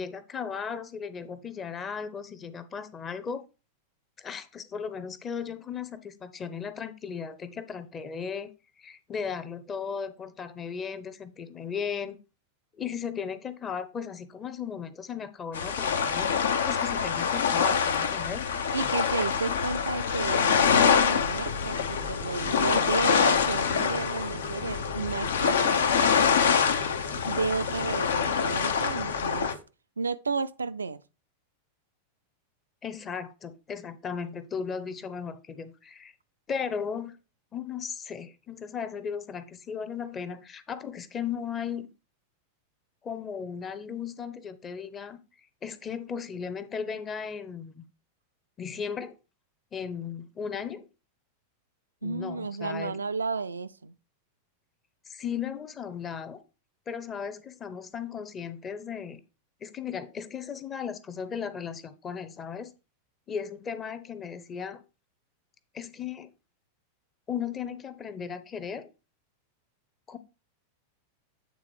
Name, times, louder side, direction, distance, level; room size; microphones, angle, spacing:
voice 1, 0.0-3.4 4.2-8.5 8.8-12.2 12.8-16.3 16.7-18.9 32.8-36.1 36.5-37.2 37.5-41.9 43.0-45.2 45.6-47.8 48.6-49.2 49.7-50.9 52.0-53.0 55.1-56.4 56.9-59.2 59.6-62.7 63.3-64.8 65.7-66.3 67.3-68.9 70.1-70.2, left 7 dB, 25° left, 0.7 m, -36 dB
sound 1, 15.5-29.5, left 7 dB, 65° left, 0.6 m, -25 dB
voice 2, 18.7-26.6 27.3-29.5 30.0-31.0 52.0-53.9, right 4 dB, 75° right, 0.3 m, -33 dB
sound 2, 20.5-29.6, left 1 dB, 80° left, 1.5 m, -41 dB
8.3 x 3.6 x 4.7 m
figure-of-eight pair, 90°, 0 cm